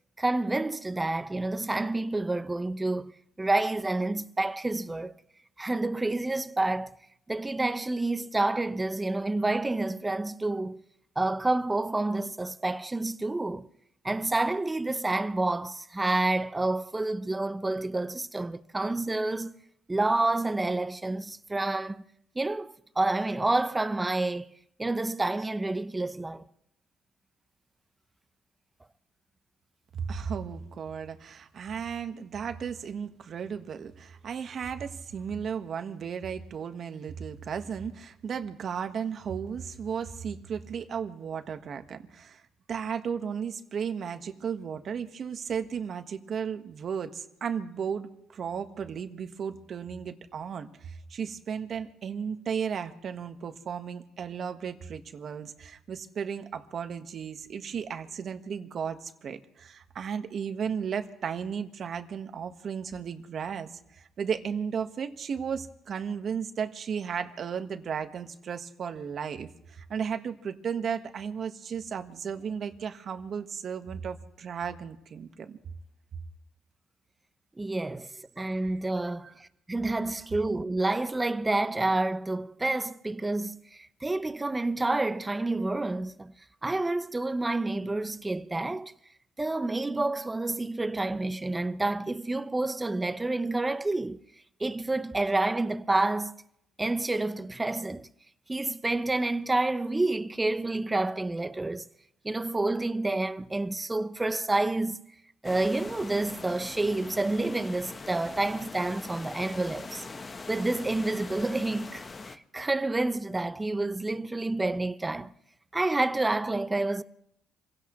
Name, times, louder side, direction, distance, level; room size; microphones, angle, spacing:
voice 1, 0.2-5.1 5.6-7.0 7.3-10.8 11.2-13.7 14.0-19.5 19.9-22.0 22.3-24.5 24.8-26.4 77.6-86.3 86.6-88.9 89.4-94.2 94.6-96.4 96.8-98.1 98.5-101.8 102.2-105.0 105.4-110.0 110.5-115.3 115.7-117.0, right 2 dB, 20° right, 0.8 m, -29 dB
voice 2, 29.9-42.4 42.7-75.6 78.6-78.8 79.2-79.3, right 7 dB, 55° right, 1.5 m, -35 dB
sound 1, 105.4-112.4, left 3 dB, 35° left, 1.1 m, -42 dB
27.5 x 16.5 x 3.2 m
supercardioid pair, 75°, 0 cm